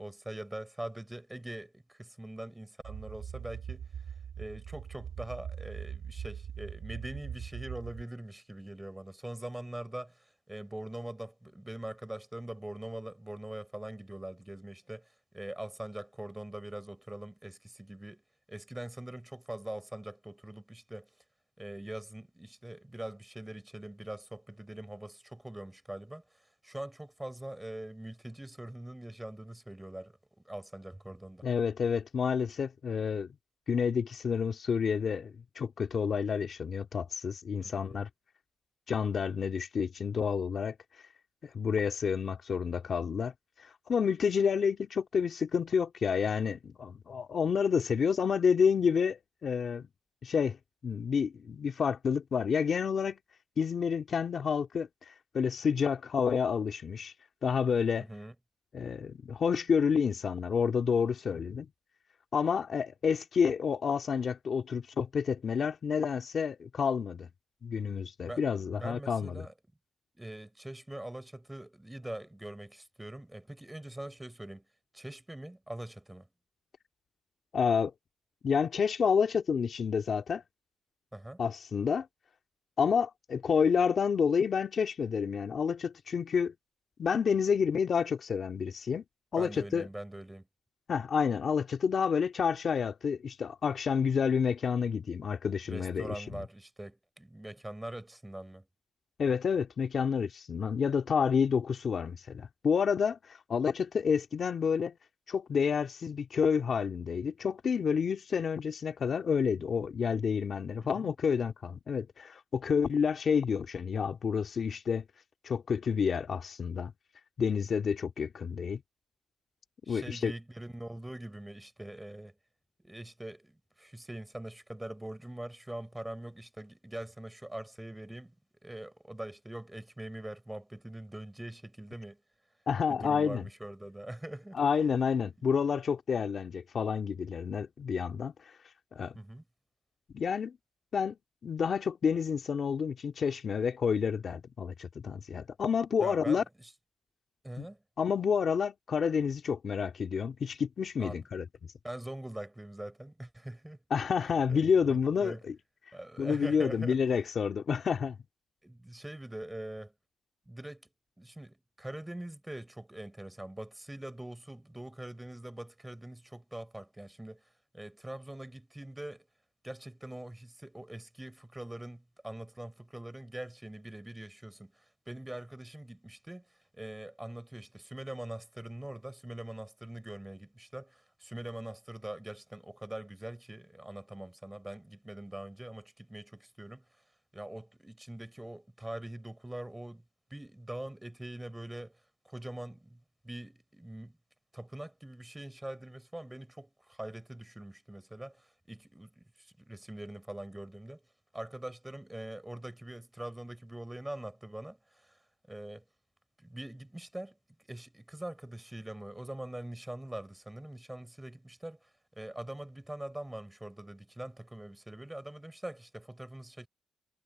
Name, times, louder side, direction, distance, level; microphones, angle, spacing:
voice 1, 0.0-3.8 4.4-15.1 15.3-18.2 18.5-21.1 21.6-26.2 26.6-30.2 30.4-31.5 37.6-38.0 58.0-58.3 68.2-69.5 70.1-74.6 74.9-76.3 81.1-81.4 89.4-90.5 95.7-98.7 110.8-111.1 119.9-122.3 122.8-128.3 128.6-132.2 132.9-134.6 139.1-139.4 146.0-146.7 147.4-147.8 151.0-151.2 151.8-153.8 154.5-155.4 155.9-157.0 158.6-159.9 160.5-160.9 161.2-167.4 167.7-169.3 169.6-176.4 176.8-186.8 187.3-190.0 190.3-191.9 192.2-194.2 194.5-201.0 201.3-205.2 205.5-205.8 206.4-207.4 207.7-211.9 212.2-216.7, right 1 dB, 10° right, 6.6 m, -43 dB
sound 1, 2.8-8.0, right 8 dB, 70° right, 4.6 m, -41 dB
voice 2, 31.4-33.3 33.7-38.1 38.9-40.7 41.4-43.3 43.6-49.9 50.2-50.6 50.8-53.2 53.6-54.9 55.3-57.1 57.4-58.0 58.7-61.7 62.3-67.3 67.6-69.4 77.5-77.9 78.4-80.4 81.4-82.1 82.8-86.5 87.0-89.0 89.3-89.9 90.9-96.2 99.2-104.9 105.3-115.0 115.4-116.9 117.4-118.8 119.9-120.3 132.7-133.5 134.5-138.3 138.9-139.1 140.1-140.5 140.9-141.1 141.4-146.4 147.6-147.7 148.0-151.4 153.9-155.5 156.2-158.2, left 6 dB, 55° left, 2.4 m, -29 dB
cardioid pair, 95°, 0 cm